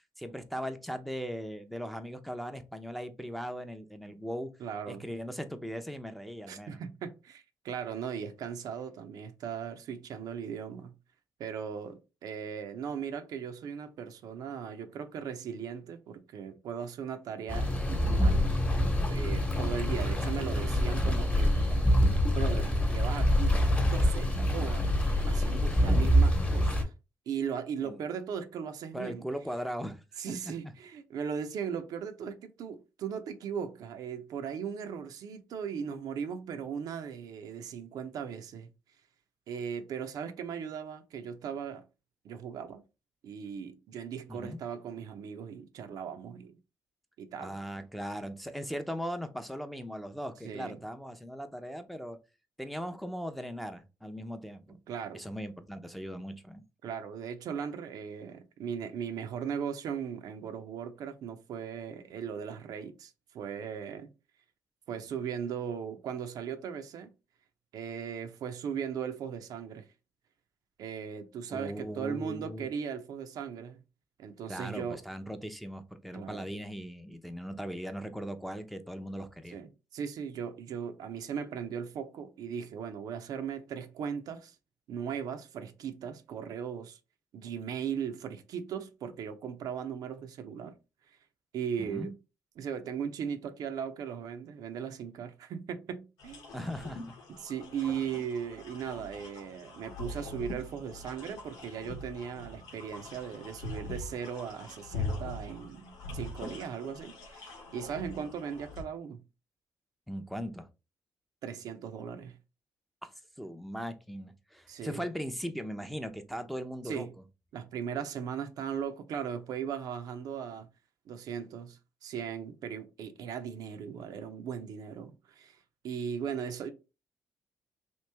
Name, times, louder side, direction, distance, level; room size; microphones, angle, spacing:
voice 1, 0.2-4.5 4.9-6.8 25.7-26.1 27.8-28.0 28.9-30.5 44.3-44.6 47.4-52.2 52.6-54.8 55.1-56.6 71.5-72.7 74.5-79.6 91.8-92.1 96.5-97.0 110.1-110.7 113.0-113.1 113.4-117.1, equal, ahead, 0.5 m, -39 dB
voice 2, 4.6-5.1 6.5-10.9 11.4-18.5 19.1-21.8 22.2-23.6 23.8-24.9 25.3-26.9 27.3-29.2 30.2-38.7 39.5-41.8 42.2-42.8 43.2-46.6 47.2-47.6 50.4-50.8 54.7-55.2 56.8-64.1 64.9-67.1 67.7-69.9 70.8-73.8 74.2-75.0 76.1-76.5 79.5-84.5 84.9-87.0 87.3-90.8 91.5-92.1 92.6-96.5 97.4-109.2 111.4-112.4 114.7-115.0 116.8-117.1 117.5-120.7 121.1-125.6 125.8-126.7, right 7 dB, 75° right, 0.5 m, -38 dB
sound 1, 17.5-26.8, equal, 20° left, 1.0 m, -26 dB
sound 2, 96.2-108.8, left 2 dB, 90° left, 1.0 m, -42 dB
3.0 x 2.6 x 3.3 m
cardioid pair, 70°, 7 cm